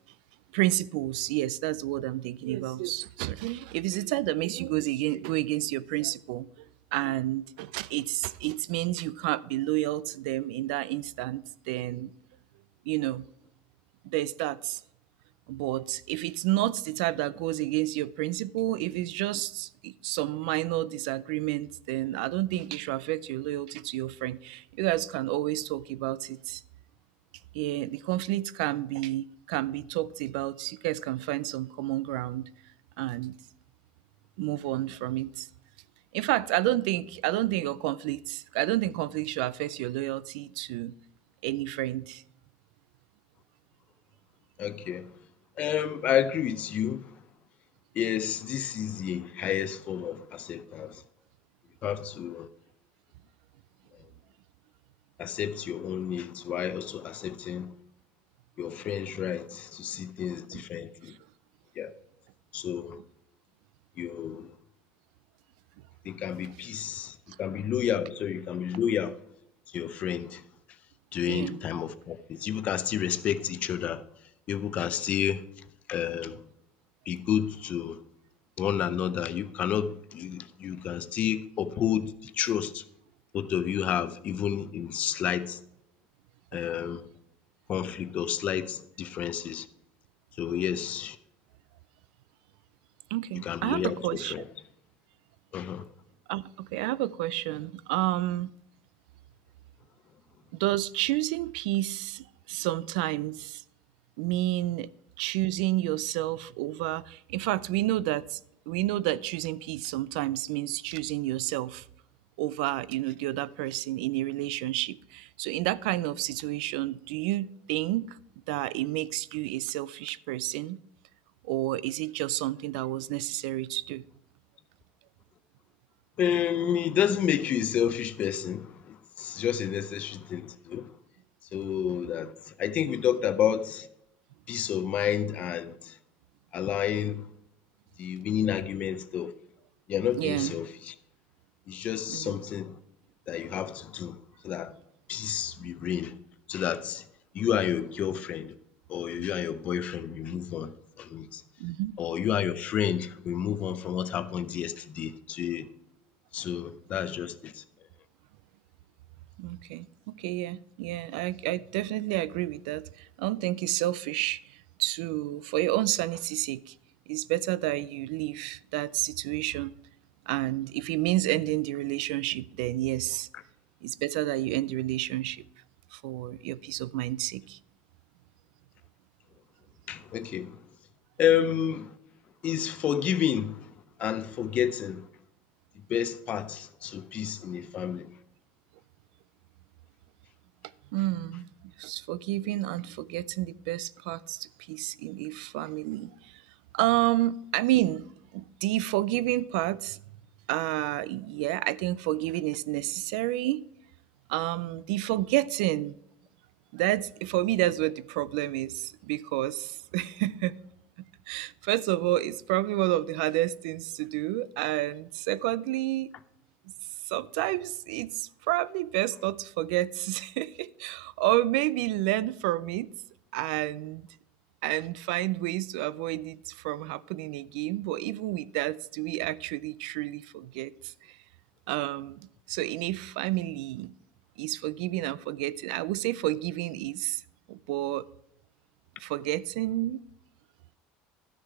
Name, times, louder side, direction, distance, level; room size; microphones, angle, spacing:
voice 1, 0.5-6.5 6.9-12.1 12.9-13.3 14.0-14.8 15.5-26.6 27.5-32.5 33.0-33.3 34.4-35.5 36.1-40.9 41.4-42.2 60.5-60.6 61.0-61.2 71.3-71.6 93.1-94.3 96.3-98.5 100.5-103.6 104.2-104.9 105.2-108.4 108.7-111.9 112.4-118.2 118.5-120.8 121.4-124.0 140.2-140.5 142.1-142.4 151.6-152.0 159.4-166.7 167.1-169.7 170.3-173.3 173.8-175.4 175.9-177.6 190.9-191.5 191.8-196.4 196.7-200.0 200.5-203.6 204.3-206.0 206.7-210.5 211.0-216.1 217.1-222.9 223.3-224.1 224.6-231.2 231.7-233.9 234.4-237.2 237.5-238.1 239.0-240.0, right 16 dB, 90° right, 0.4 m, -30 dB
voice 2, 44.6-45.1 45.6-47.1 47.9-51.0 51.8-52.5 55.2-57.7 58.6-61.1 61.8-61.9 62.5-63.0 64.0-64.5 66.0-69.2 69.7-70.4 71.1-74.0 74.5-75.4 75.9-76.4 77.1-78.0 78.6-82.8 83.3-85.6 86.5-87.0 87.7-89.7 90.4-91.2 93.4-94.4 95.5-95.8 126.2-130.9 131.5-133.9 134.5-136.0 136.5-137.3 138.0-139.3 139.9-140.9 141.7-142.7 143.3-144.2 144.4-144.7 145.1-146.1 146.5-147.0 147.3-148.6 148.9-151.4 152.0-155.7 156.3-157.6 179.9-180.6 181.2-181.9 182.4-183.7 184.0-185.1 185.9-188.1, left 9 dB, 35° left, 0.5 m, -30 dB
12.0 x 6.6 x 4.6 m
cardioid pair, 165°, 4 cm